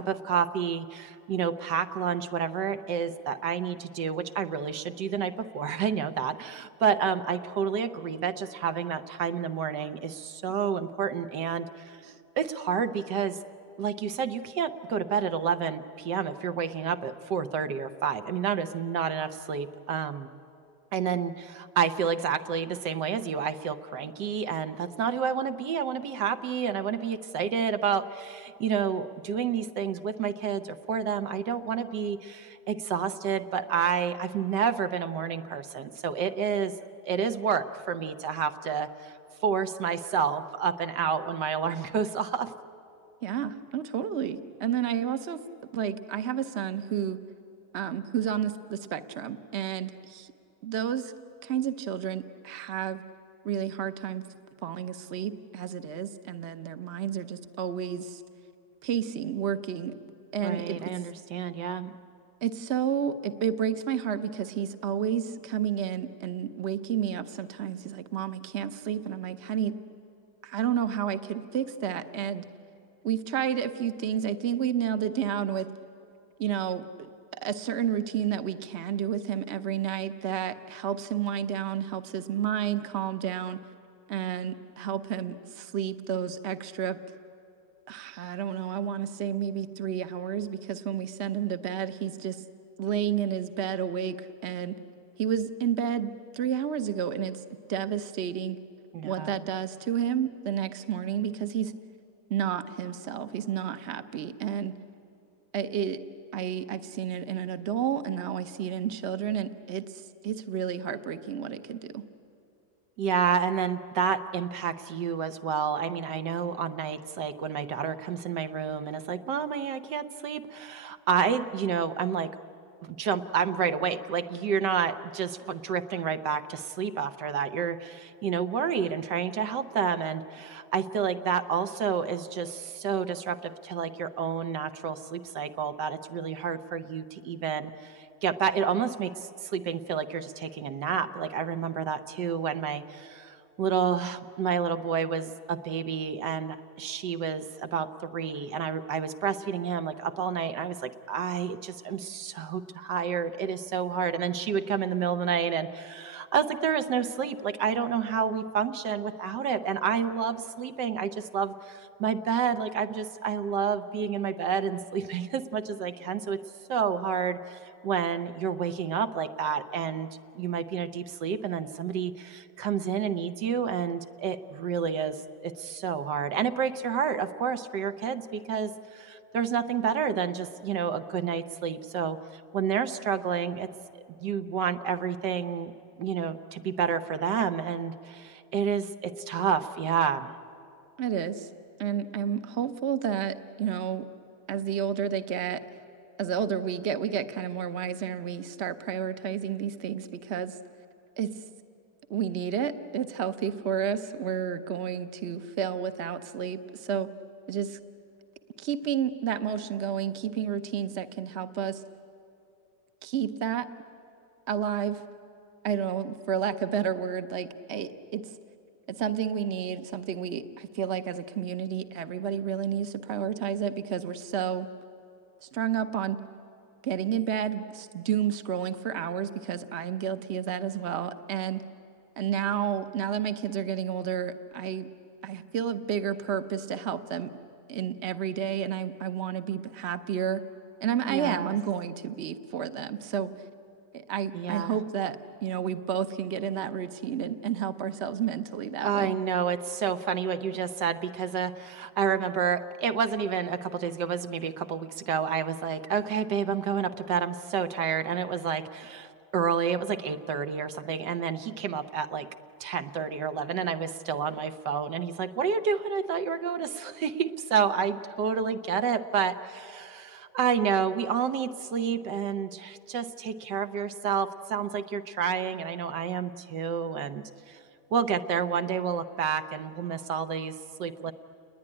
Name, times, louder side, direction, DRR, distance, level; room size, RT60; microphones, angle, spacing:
voice 1, 0.0-13.4 13.8-20.3 20.9-36.7 37.0-39.1 39.4-42.5 60.4-61.9 98.9-99.4 113.0-122.3 122.8-139.1 139.4-166.4 166.7-170.1 170.3-183.7 184.2-185.7 186.0-190.3 241.1-241.5 244.3-244.7 248.8-262.3 262.6-277.6 277.9-281.1, right 7 dB, 75° right, 10 dB, 1.5 m, -29 dB
voice 2, 43.2-45.4 45.7-47.2 47.7-50.3 50.6-51.1 51.4-53.0 53.4-54.2 54.6-58.2 58.8-59.9 60.3-60.9 62.4-69.7 70.4-72.5 73.0-75.7 76.4-77.1 77.4-83.6 84.1-87.0 87.9-92.4 92.8-94.8 95.2-97.4 97.7-98.6 99.0-101.7 102.3-104.7 105.5-106.0 106.3-112.0 191.0-191.5 191.8-194.1 194.5-195.6 196.2-200.6 201.2-201.3 202.1-207.1 207.5-207.8 208.6-211.8 213.0-213.7 214.5-215.0 215.6-218.3 218.9-224.7 225.5-226.2 226.8-231.6 232.2-234.9 235.2-237.3 237.7-240.4 240.8-243.3 243.9-249.2, right 9 dB, 50° right, 10 dB, 1.0 m, -31 dB
29.5 x 20.5 x 9.9 m, 2.7 s
omnidirectional pair, 1.9 m